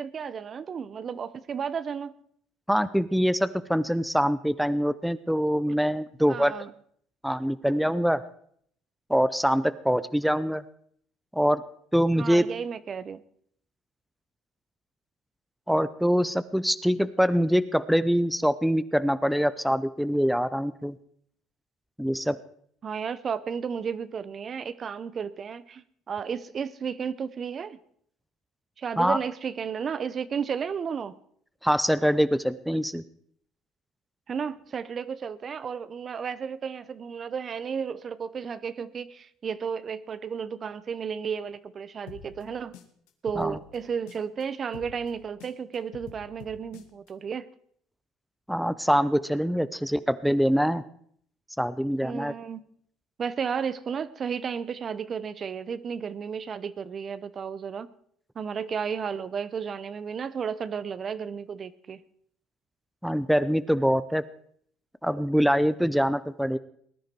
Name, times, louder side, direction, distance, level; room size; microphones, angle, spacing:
voice 1, 0.0-2.2 6.3-6.7 12.2-13.2 22.8-27.8 28.8-31.1 34.3-42.8 43.2-47.5 52.0-52.6 53.2-57.9 58.4-62.0, right 6 dB, 40° right, 0.7 m, -33 dB
voice 2, 2.7-6.6 7.2-8.2 9.1-10.6 11.3-11.6 11.9-12.4 15.7-21.0 22.0-22.4 29.0-29.2 31.6-33.0 43.4-43.6 48.5-50.8 51.6-52.3 63.0-64.2 65.0-66.6, equal, ahead, 0.6 m, -24 dB
sound 1, 42.1-44.4 44.7-47.1, left 8 dB, 85° left, 1.6 m, -48 dB
19.5 x 10.5 x 4.6 m
supercardioid pair, 85°, 0 cm